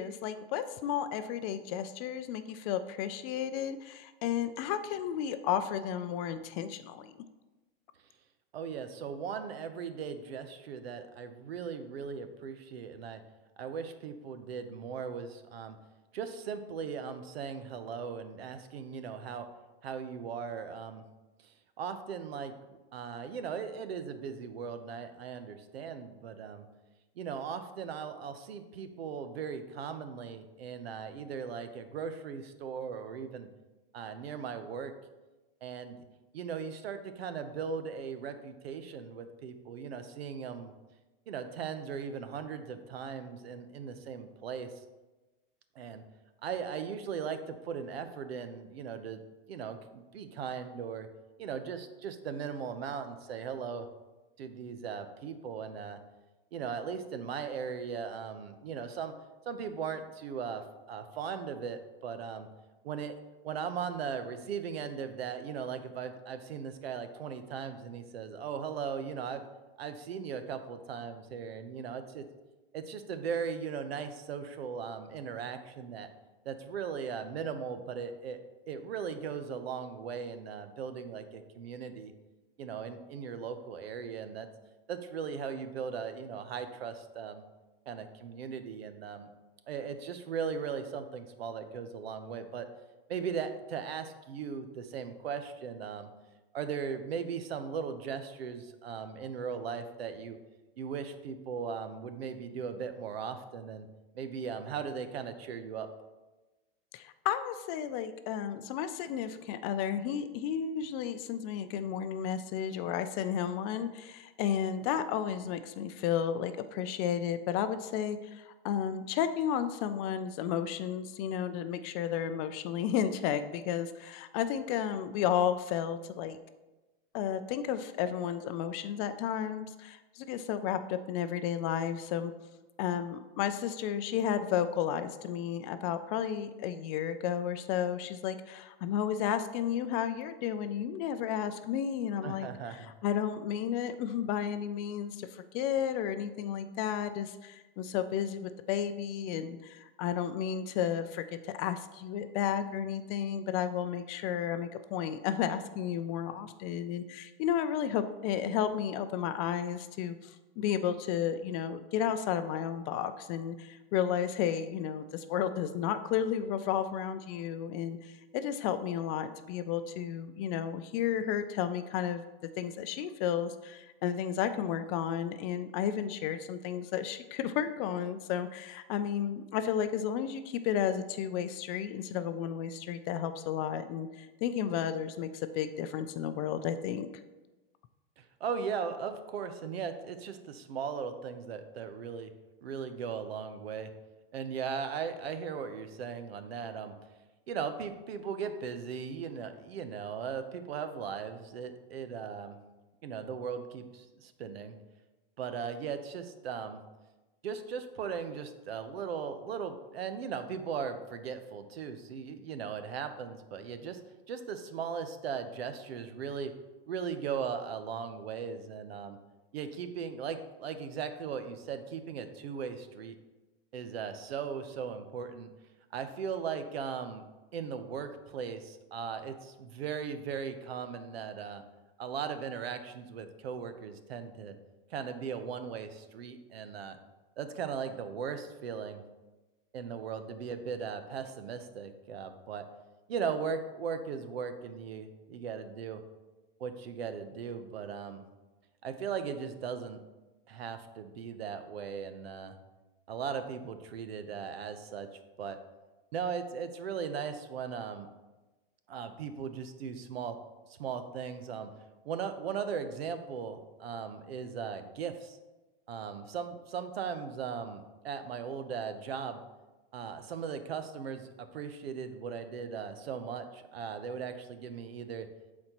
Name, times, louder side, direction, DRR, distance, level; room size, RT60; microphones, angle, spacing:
voice 1, 0.0-7.1 106.9-126.4 127.1-132.3 132.8-172.2 172.6-185.3 185.5-187.1, left 9 dB, 40° left, 11 dB, 0.4 m, -33 dB
voice 2, 8.5-13.2 13.6-15.8 16.1-19.5 19.8-21.0 21.4-22.5 22.9-26.7 27.2-33.5 33.9-34.9 35.6-36.0 36.3-40.7 41.3-44.7 45.7-46.0 46.4-49.2 49.5-51.1 51.4-53.9 54.4-56.0 56.5-59.1 59.5-62.5 62.8-63.2 63.4-69.4 69.8-72.2 72.7-76.1 76.4-78.4 78.7-82.1 82.6-84.5 84.9-87.4 87.9-89.3 89.7-92.7 93.1-96.1 96.5-100.4 100.8-103.9 104.1-105.9 142.2-142.9 188.2-192.3 192.6-193.9 194.3-196.9 197.5-202.6 203.0-204.8 205.4-206.8 207.4-214.0 214.3-216.5 216.9-219.2 219.5-223.2 223.7-225.5 225.9-227.2 227.5-231.6 232.0-234.6 234.9-237.0 237.4-239.0 239.7-242.7 243.1-246.0 246.6-248.3 248.8-250.0 250.5-252.6 253.1-255.1 255.4-255.6 256.1-258.1 258.9-260.4 260.7-261.7 262.0-265.4 265.9-269.4 269.9-275.3, right 6 dB, 85° right, 9 dB, 0.8 m, -38 dB
12.0 x 4.3 x 2.9 m, 1.1 s
hypercardioid pair, 135°, 30 cm